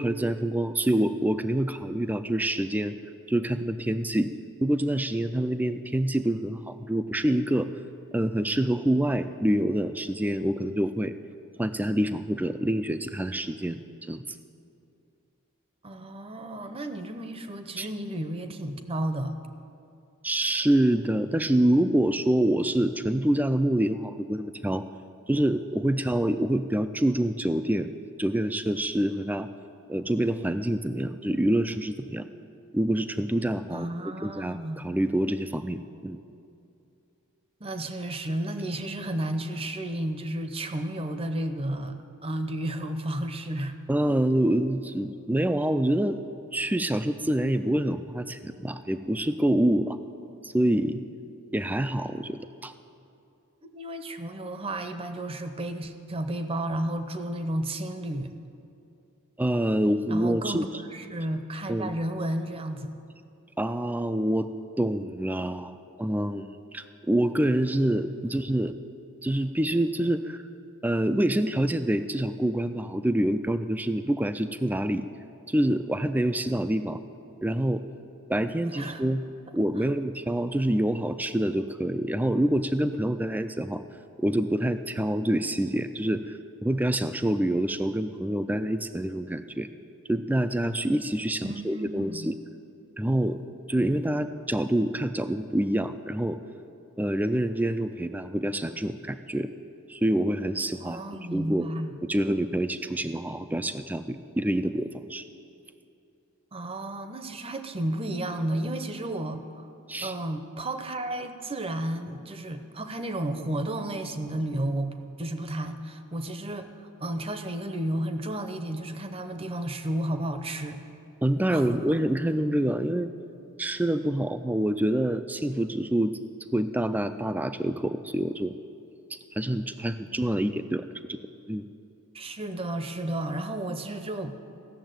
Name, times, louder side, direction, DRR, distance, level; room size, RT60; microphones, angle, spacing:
voice 1, 0.0-3.0 3.3-4.3 4.6-7.7 8.1-11.1 11.6-13.8 14.1-14.4 17.8-17.9 20.2-24.9 25.3-27.9 28.2-29.5 29.9-32.3 32.7-36.2 43.9-46.2 46.5-50.0 50.4-51.0 51.5-52.7 59.4-60.7 61.7-61.9 63.6-64.5 64.8-68.7 69.2-70.4 70.8-75.1 75.5-77.0 77.4-77.8 78.3-79.2 79.5-83.8 84.2-86.3 86.6-89.7 90.1-92.4 93.0-93.4 93.7-96.4 97.0-99.5 99.9-101.0 101.3-101.7 102.1-105.2 109.9-110.1 121.2-123.1 123.6-126.2 126.5-128.6 129.3-131.2 131.5-131.6, right 1 dB, 5° right, 10 dB, 0.3 m, -26 dB
voice 2, 15.8-19.3 33.7-34.8 37.6-43.8 53.6-58.3 60.1-60.7 60.9-63.0 78.7-79.0 79.5-79.6 91.4-92.4 100.8-102.0 106.5-109.7 110.0-120.8 121.5-122.0 132.1-134.4, right 1 dB, 25° right, 8 dB, 0.7 m, -32 dB
15.5 x 7.1 x 9.2 m, 2.7 s
head